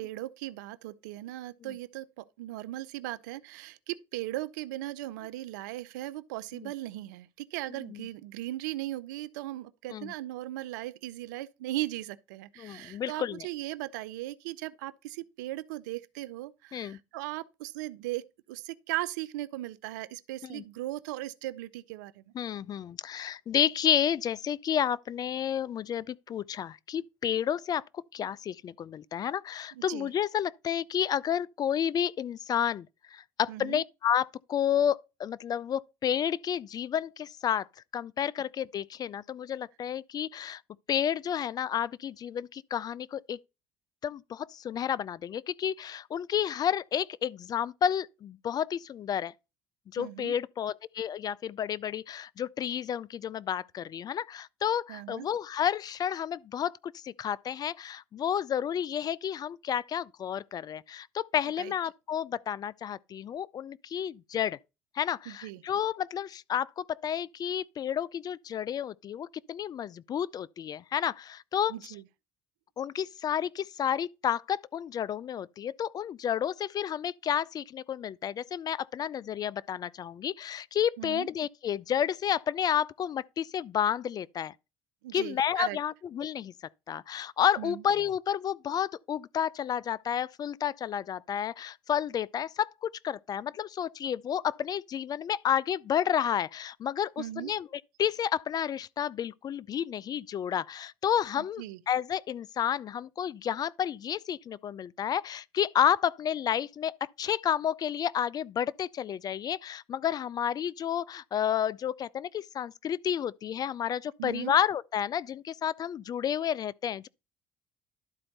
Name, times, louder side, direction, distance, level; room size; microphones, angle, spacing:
voice 1, 0.0-22.2 29.7-30.1 33.5-33.8 50.0-50.3 54.9-55.3 61.6-61.7 65.3-65.6 71.7-72.0 81.0-81.3 85.0-85.8 87.6-87.8 97.2-97.5 101.6-101.8 114.2-114.5, right 16 dB, 90° right, 0.5 m, -38 dB
voice 2, 12.6-13.5 16.7-17.0 20.4-20.6 22.3-37.7 37.9-40.6 40.9-43.4 44.0-49.3 49.9-64.6 65.0-71.9 72.8-84.5 85.1-86.5 86.9-117.1, left 9 dB, 45° left, 0.4 m, -31 dB
11.5 x 4.4 x 4.0 m
supercardioid pair, 75°, 10 cm